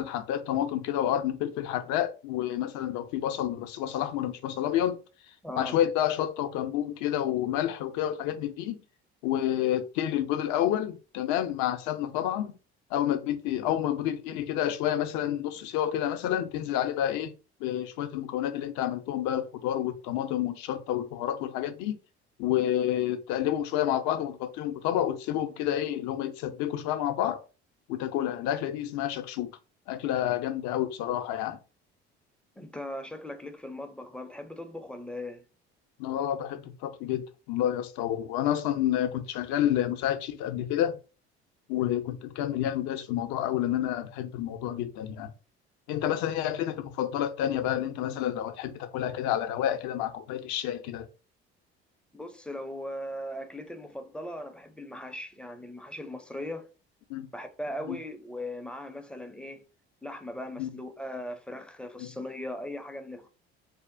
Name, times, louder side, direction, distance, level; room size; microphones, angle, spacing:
voice 1, 0.0-5.0 5.6-8.8 9.2-12.5 12.9-17.3 17.6-22.0 22.4-27.4 27.9-29.5 29.9-31.6 36.0-41.0 41.7-45.3 45.9-51.1 57.1-57.3 57.9-58.0 60.6-60.7 62.0-62.1, left 11 dB, 60° left, 0.5 m, -29 dB
voice 2, 5.4-5.8 32.6-35.4 46.0-46.2 52.1-56.7 57.3-59.6 60.0-63.3, left 1 dB, 5° left, 0.4 m, -39 dB
2.7 x 2.0 x 2.5 m
hypercardioid pair, 60°, 32 cm